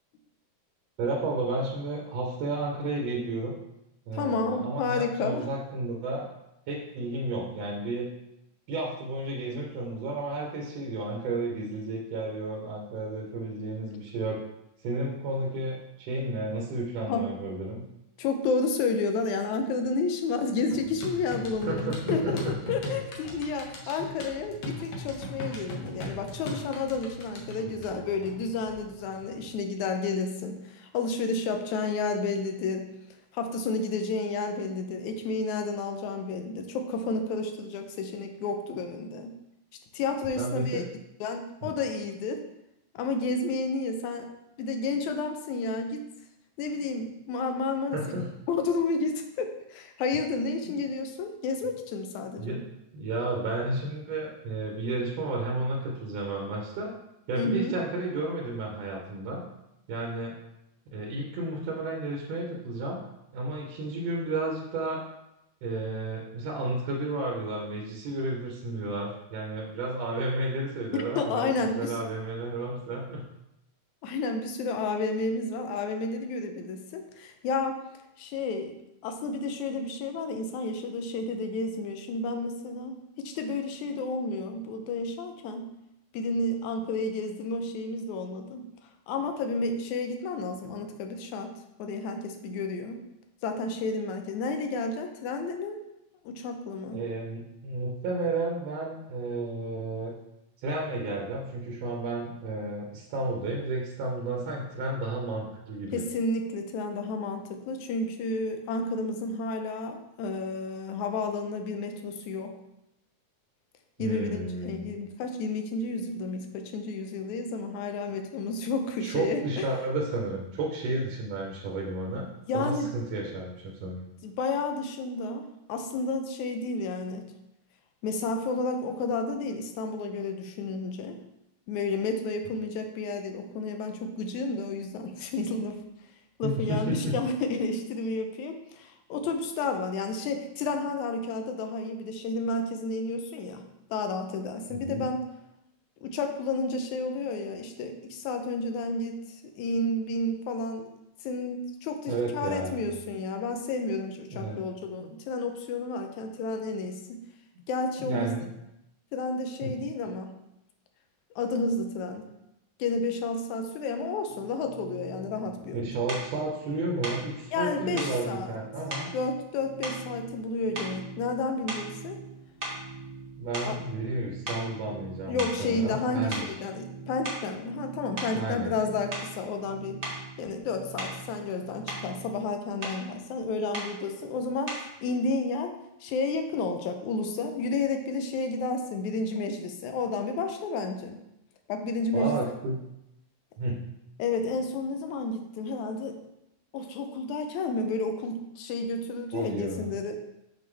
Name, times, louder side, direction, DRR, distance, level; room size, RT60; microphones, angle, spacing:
voice 1, 1.0-3.5 4.1-6.3 6.7-8.1 8.7-14.4 14.8-17.8 21.7-22.8 23.8-24.1 27.5-27.8 40.4-40.9 41.6-41.7 47.9-48.3 50.7-50.8 52.4-52.6 52.9-56.9 57.3-59.4 59.9-60.3 60.9-63.0 63.3-65.0 65.6-71.5 71.8-73.2 96.9-100.1 100.6-106.0 114.0-114.9 119.0-122.3 122.5-124.1 136.4-137.2 144.8-145.0 152.1-153.0 154.3-154.6 158.0-158.5 159.6-159.7 165.7-169.1 173.4-176.4 178.3-178.7 192.1-192.8 193.6-193.8 199.3-199.9, right 2 dB, 65° right, -1 dB, 2.0 m, -32 dB
voice 2, 4.1-5.5 17.1-17.3 18.2-32.9 33.3-39.4 39.9-40.8 41.2-42.4 43.0-44.3 44.6-46.1 46.6-48.2 48.5-52.6 57.4-57.8 70.9-72.0 74.0-77.8 78.2-78.8 79.0-85.7 86.1-88.7 89.1-93.0 93.4-95.8 96.3-97.1 105.9-112.6 114.0-119.7 122.5-122.9 124.2-127.3 128.0-131.2 131.7-135.8 136.4-143.6 143.9-145.3 146.0-150.9 151.2-157.3 157.7-158.3 159.1-160.3 161.4-162.2 162.8-165.9 167.5-168.5 169.1-172.2 173.6-173.8 175.3-180.0 180.4-185.8 186.0-191.2 191.7-192.4 194.2-196.2 196.7-200.2, left 3 dB, 80° left, 6 dB, 2.1 m, -31 dB
sound 1, 20.7-29.5, left 1 dB, 60° left, 1.8 m, -39 dB
sound 2, 164.3-182.5, right 4 dB, 10° left, 1.8 m, -45 dB
sound 3, 166.1-166.3 167.0-167.2 168.0-168.2 168.9-169.1 169.8-170.4 170.7-171.1 171.6-172.0 172.6-174.2 174.4-174.7 175.4-175.6 176.3-176.5 177.1-177.5 178.2-178.4 179.1-179.4 180.0-180.2 181.0-181.3 181.6-182.1 182.8-183.0 183.7-184.0 184.7-184.9, right 1 dB, 30° right, 1.0 m, -36 dB
7.3 x 6.2 x 3.3 m, 0.85 s
omnidirectional pair, 3.4 m